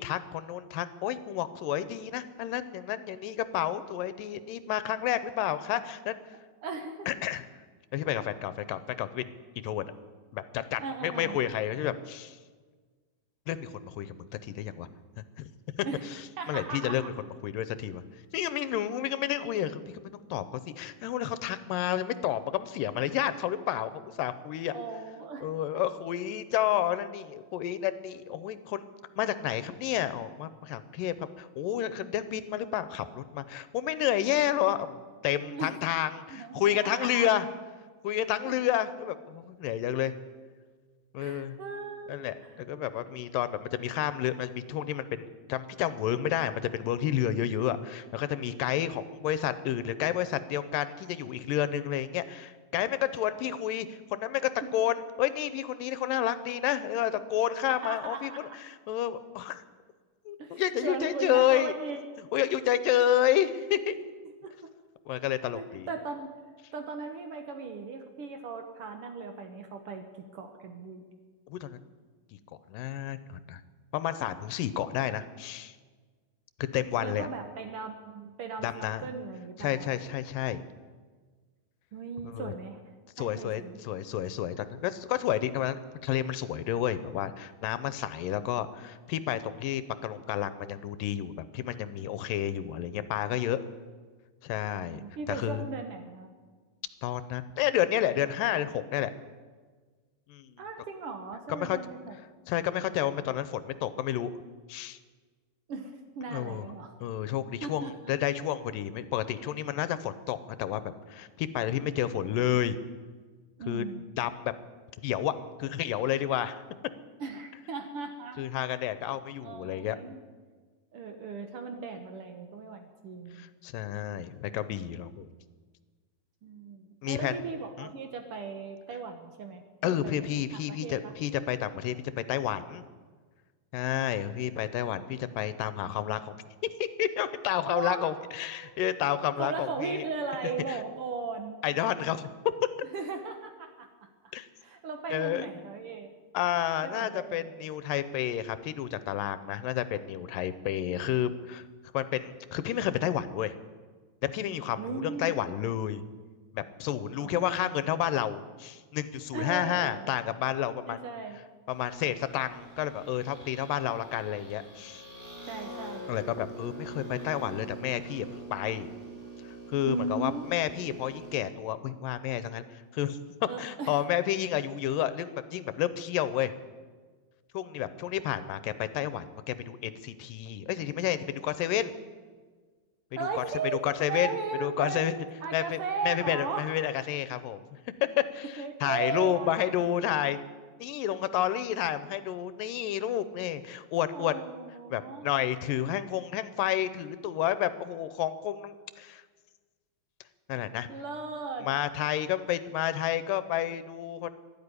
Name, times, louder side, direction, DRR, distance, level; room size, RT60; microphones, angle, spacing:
voice 1, 0.0-6.2 7.1-7.4 7.9-9.3 9.6-9.9 10.3-12.4 13.5-14.9 15.4-15.5 16.0-17.0 17.4-18.0 18.3-20.5 20.8-24.7 25.4-28.9 29.2-37.5 38.0-40.1 41.1-41.6 42.1-59.6 60.3-61.7 62.3-63.9 65.1-65.9 71.5-71.8 72.7-73.6 73.9-75.8 76.6-77.3 78.6-79.0 79.6-80.6 82.2-82.5 83.2-93.6 94.4-95.6 97.0-99.1 100.3-100.5 101.5-101.8 102.5-104.3 104.7-105.0 106.3-106.7 107.0-112.8 113.7-113.9 114.2-114.5 115.0-115.3 115.6-116.6 118.4-120.0 123.3-125.3 127.0-127.5 127.8-127.9 129.8-132.0 132.3-132.8 133.7-136.4 137.0-140.0 140.7-140.8 141.6-142.3 144.3-144.5 145.1-145.5 146.3-151.6 151.9-153.5 154.2-156.0 156.5-161.0 161.7-165.0 166.1-168.9 169.4-173.2 173.6-176.5 177.5-181.9 183.2-183.4 183.8-184.3 184.6-185.2 185.5-185.8 186.0-187.6 188.2-190.4 190.8-194.3 194.9-199.2 200.5-200.9 201.7-204.3, left 12 dB, 85° left, 14 dB, 2.4 m, -30 dB
voice 2, 6.6-7.1 10.8-11.4 15.8-16.1 16.4-17.1 24.7-25.5 35.5-35.8 36.3-37.3 38.4-38.5 41.2-42.1 42.4-42.6 57.7-58.6 60.4-62.0 63.8-64.1 64.4-64.7 65.5-66.3 66.7-70.1 70.3-71.0 77.0-79.9 81.9-82.8 83.2-83.8 94.7-96.3 100.6-102.2 105.7-106.9 107.6-108.0 113.6-114.1 117.2-118.5 119.4-120.2 120.9-123.5 126.4-131.1 137.6-138.7 139.4-141.6 142.9-144.3 144.6-146.1 146.8-147.5 154.8-155.3 157.2-157.9 159.3-160.1 160.9-161.4 165.5-166.1 169.8-170.5 173.5-174.0 183.2-186.7 188.6-189.6 194.1-195.3 200.9-201.7, right 4 dB, 75° right, 5 dB, 1.3 m, -37 dB
sound 1, 161.7-171.4, right 2 dB, 10° right, 3.8 m, -44 dB
12.0 x 11.0 x 9.7 m, 1.4 s
omnidirectional pair, 3.9 m